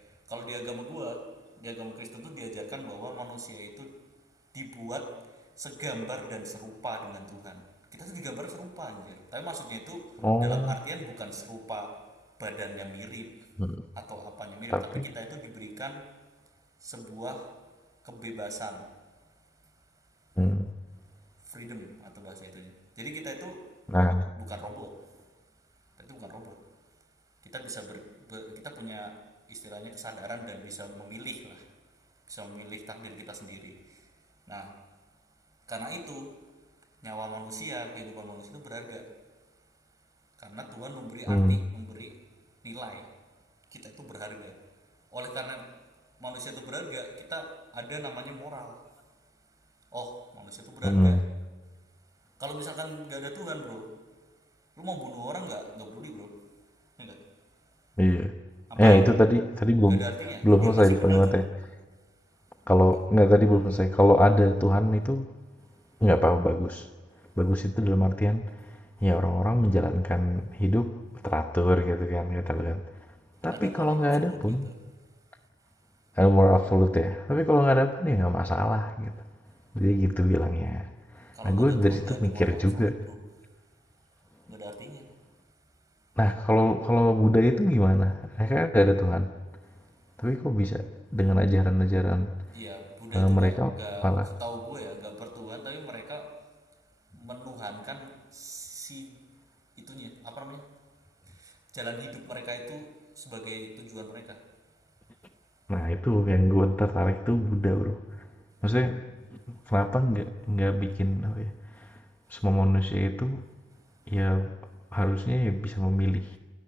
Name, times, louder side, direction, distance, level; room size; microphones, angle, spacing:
voice 1, 0.3-1.2 1.6-3.9 4.5-5.1 5.6-7.6 7.9-10.0 10.4-11.9 12.4-13.3 14.0-16.0 16.8-17.5 18.0-18.8 21.5-23.6 24.4-24.9 26.0-26.6 27.5-29.1 29.5-31.6 32.3-34.0 34.5-34.7 35.7-36.3 37.0-39.0 40.4-42.2 42.6-43.0 43.7-44.5 45.1-45.7 46.2-48.7 49.9-51.2 52.4-53.9 54.8-56.3 57.0-57.2 58.7-59.1 59.9-61.3 62.9-63.0 73.5-74.8 81.3-83.2 84.5-85.1 92.5-96.3 97.1-99.2 99.8-100.6 101.3-102.9 103.2-104.4, right 1 dB, 15° right, 4.9 m, -40 dB
voice 2, 10.2-10.7 13.6-13.8 14.7-15.1 20.4-20.7 23.9-24.3 41.3-41.6 50.8-51.2 58.0-58.3 58.8-60.0 60.4-61.4 62.7-65.3 66.0-66.9 67.4-72.8 73.4-74.7 76.1-79.1 79.7-83.0 86.2-89.3 90.2-92.3 93.1-93.7 94.0-94.3 105.7-108.0 108.6-109.0 109.3-112.0 112.3-113.4 114.1-114.5 114.9-116.4, equal, 10° left, 0.9 m, -23 dB
30.0 x 20.5 x 9.8 m
head